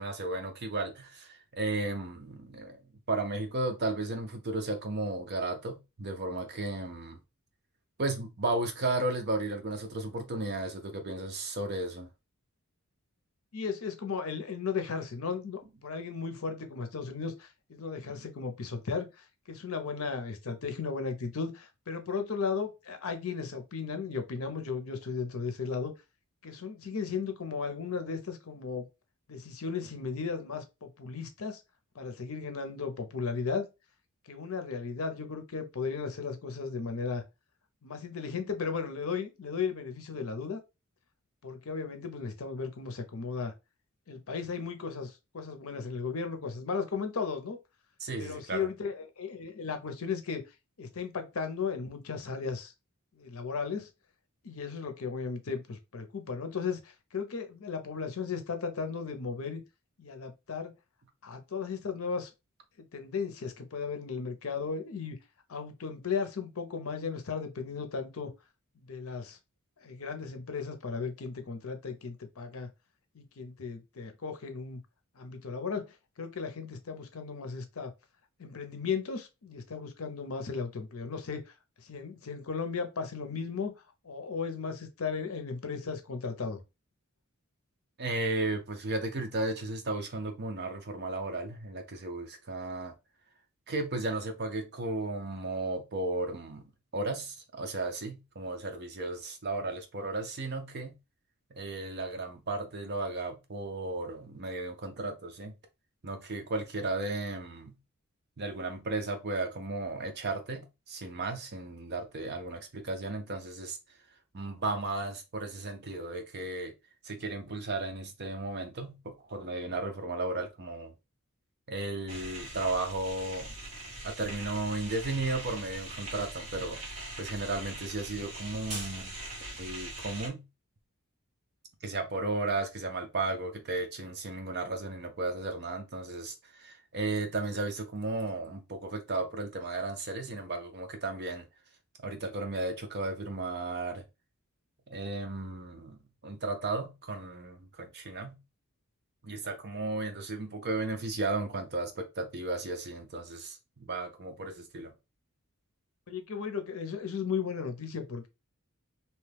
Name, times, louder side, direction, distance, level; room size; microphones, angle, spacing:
voice 1, 0.0-7.2 8.0-12.1 48.0-48.7 88.0-92.9 93.7-96.6 96.9-101.0 101.5-105.5 106.0-107.8 108.4-113.8 114.3-116.7 117.0-120.9 121.7-123.5 124.0-126.8 127.2-129.1 129.6-130.4 131.8-141.5 142.0-144.0 144.9-148.4 149.2-154.9, right 2 dB, 50° right, 0.6 m, -34 dB
voice 2, 13.5-25.9 26.4-28.9 29.3-31.6 31.9-33.7 34.3-37.2 37.8-40.6 41.4-43.5 44.1-47.6 48.2-50.4 50.8-52.7 53.1-53.9 54.4-59.6 60.0-60.7 61.2-62.3 62.9-65.2 65.5-68.3 68.8-69.4 69.8-72.7 73.1-74.8 75.2-77.9 78.4-83.7 84.0-86.6 156.1-158.3, left 5 dB, 70° left, 0.6 m, -35 dB
sound 1, 122.1-130.3, right 1 dB, 30° right, 1.2 m, -42 dB
2.8 x 2.2 x 3.3 m
head